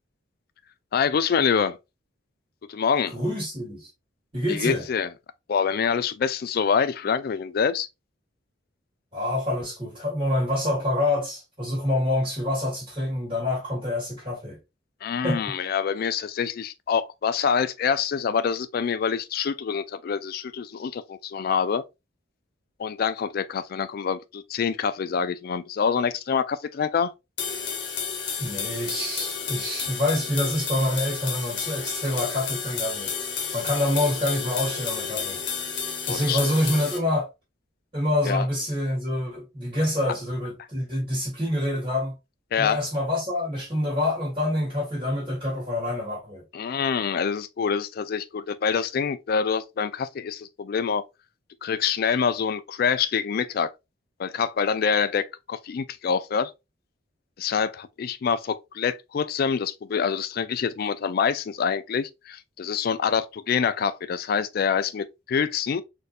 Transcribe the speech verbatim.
Hi, grüß dich, mein Lieber. Guten Morgen. Grüß dich. Wie Wie geht's geht's dir? dir? Boah, bei mir alles bestens soweit. Ich bedanke mich. Und selbst? Ach, alles gut. Hab nur mein Wasser parat. Versuche mal morgens viel Wasser zu trinken. Danach kommt der erste Kaffee. Mm, ja, bei mir ist tatsächlich auch Wasser als erstes, aber das ist bei mir, weil ich Schilddrüsen, also Schilddrüsenunterfunktion habe. Und dann kommt der Kaffee und dann kommen wir so zehn Kaffee, sage ich mal. Bist du auch so ein extremer Kaffeetrinker? Nee, ich, ich weiß, wie das ist bei meinen Eltern, wenn man zu extremer Kaffeetrinker wird. Man kann dann morgens gar nicht mehr aufstehen ohne Kaffee. Boah, Deswegen ich, versuche ich mir das immer, immer so ein ja, bisschen, so wie gestern, als wir über die, die Disziplin geredet haben. Immer ja. erstmal Wasser, eine Stunde warten und dann den Kaffee, damit der Körper von alleine wach wird. Mm, also das ist gut, das ist tatsächlich gut. Weil das Ding, da du hast, beim Kaffee ist das Problem auch, du kriegst schnell mal so einen Crash gegen Mittag, weil, Kaff- weil dann der, der Koffeinkick aufhört. Deshalb habe ich mal vor let- kurzem das Problem, also das trinke ich jetzt momentan meistens eigentlich. Das ist so ein adaptogener Kaffee. Das heißt, der ist mit Pilzen.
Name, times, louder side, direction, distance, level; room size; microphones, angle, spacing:
voice 1, 0.9-1.8 2.7-3.1 4.5-5.1 5.5-7.9 15.0-21.9 22.8-27.1 36.1-36.4 38.2-38.5 42.5-42.8 46.5-51.0 51.6-53.7 54.2-56.5 57.4-65.8, left 6 dB, 50° left, 0.3 m, -26 dB
voice 2, 3.1-3.9 4.3-4.8 9.1-14.6 15.2-15.4 28.4-33.1 33.5-35.4 36.1-37.3 37.9-42.1 42.6-46.4, left 1 dB, 25° right, 1.6 m, -26 dB
sound 1, 27.4-37.0, left 6 dB, 65° left, 0.9 m, -31 dB
4.1 x 2.6 x 2.4 m
head